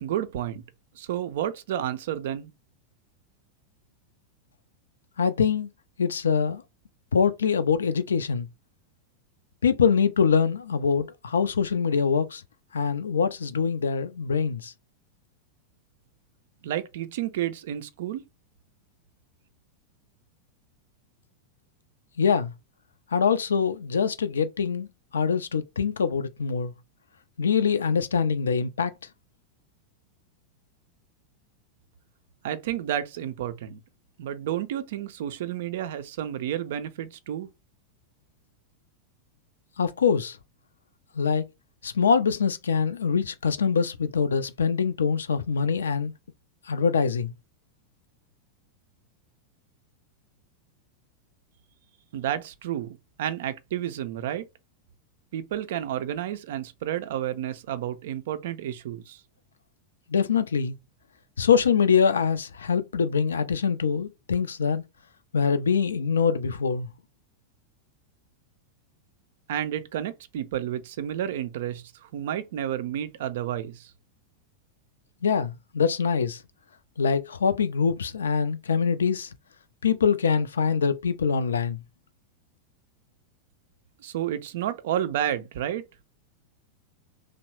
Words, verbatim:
Good point. So, what's the answer then? I think it's uh, partly about education. People need to learn about how social media works and what is doing their brains. Like teaching kids in school? Yeah, and also just getting adults to think about it more, really understanding the impact. I think that's important. But don't you think social media has some real benefits too? Of course, like small business can reach customers without uh, spending tons of money and advertising. That's true. And activism, right? People can organize and spread awareness about important issues. Definitely, social media has helped bring attention to things that were being ignored before. And it connects people with similar interests who might never meet otherwise. Yeah, that's nice. Like hobby groups and communities, people can find their people online. So it's not all bad, right?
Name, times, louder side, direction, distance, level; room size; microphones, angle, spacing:
voice 1, 0.0-0.6 1.0-2.5 16.6-18.2 32.4-33.8 34.2-37.5 52.1-52.9 53.2-54.5 55.3-59.2 69.5-71.8 72.1-73.9 84.0-85.8, right 11 dB, 55° right, 0.4 m, -31 dB
voice 2, 5.2-5.7 6.0-6.6 7.1-8.5 9.6-12.4 12.7-14.7 22.2-22.5 23.1-24.9 25.1-26.7 27.4-28.9 39.8-40.4 41.1-41.4 41.8-46.1 46.7-47.3 60.1-60.8 61.4-64.8 65.3-66.9 75.2-76.4 77.0-79.3 79.8-81.8, left 6 dB, 70° left, 0.3 m, -24 dB
2.9 x 2.0 x 3.1 m
figure-of-eight pair, 90°, 0 cm